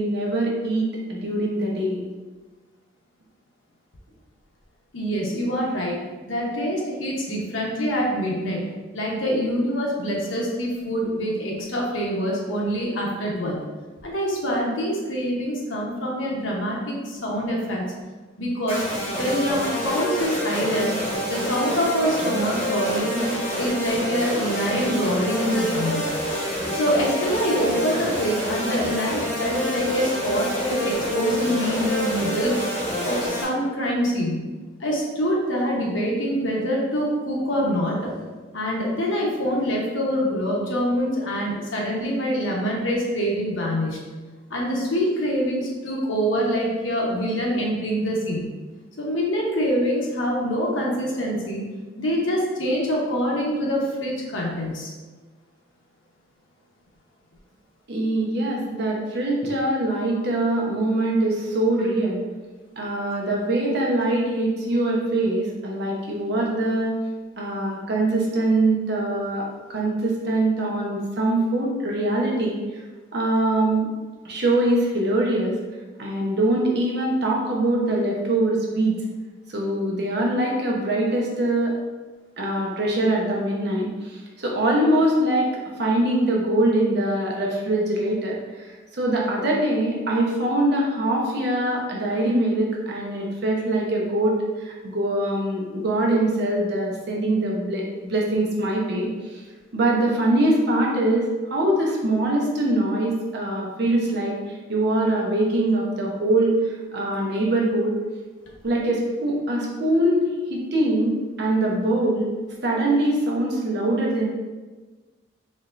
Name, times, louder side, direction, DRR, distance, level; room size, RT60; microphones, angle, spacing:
voice 1, 0.0-2.0 57.9-62.2 62.8-66.9 67.4-72.8 73.1-73.9 74.2-75.5 76.0-79.0 79.5-81.7 82.4-85.5 85.8-99.4 99.7-108.0 108.6-112.3 112.6-114.3, right 1 dB, 60° right, -2 dB, 0.9 m, -23 dB
voice 2, 4.9-6.0 6.3-13.6 14.0-17.8 18.4-18.8 19.2-20.9 21.3-23.2 23.6-26.1 26.7-32.6 33.0-34.5 34.8-38.1 38.5-44.0 44.5-48.5 49.0-51.7 52.0-54.9, equal, 90° left, -3 dB, 1.0 m, -25 dB
sound 1, 18.7-33.4, equal, 15° left, 1.4 m, -27 dB
4.2 x 3.5 x 2.5 m, 1.3 s
head